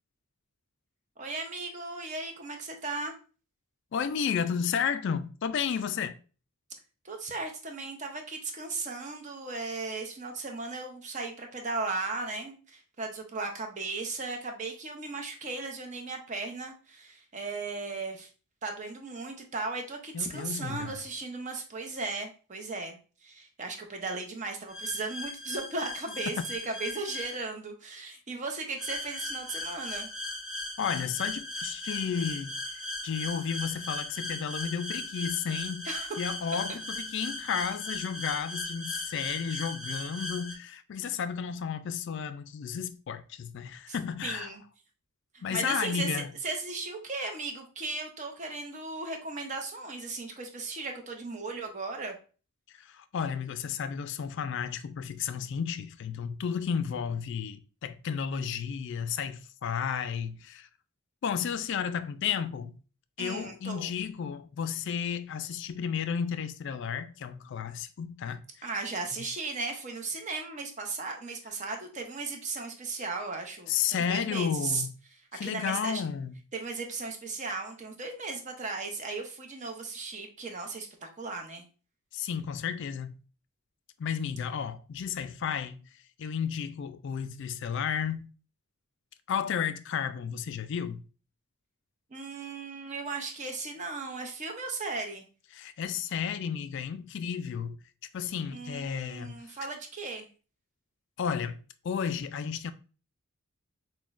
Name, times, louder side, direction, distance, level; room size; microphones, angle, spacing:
voice 1, 1.2-3.1 7.0-18.3 18.6-30.1 35.9-36.1 43.9-44.0 44.2-44.6 45.3-52.2 63.2-64.0 68.6-74.8 75.4-76.0 76.5-81.6 92.1-95.2 98.5-100.3, right 3 dB, 35° right, 0.6 m, -36 dB
voice 2, 3.9-6.2 20.1-21.0 30.8-32.6 33.0-44.5 45.4-46.3 52.7-60.7 61.2-62.7 63.2-68.7 73.7-74.9 75.3-76.4 82.1-83.2 84.0-85.8 86.2-88.3 89.3-91.0 95.5-97.8 98.1-99.6 101.2-101.6 101.8-102.7, left 7 dB, 55° left, 0.3 m, -32 dB
sound 1, 24.7-27.4 28.8-40.5, left 1 dB, 5° right, 1.5 m, -38 dB
5.8 x 2.2 x 2.4 m
head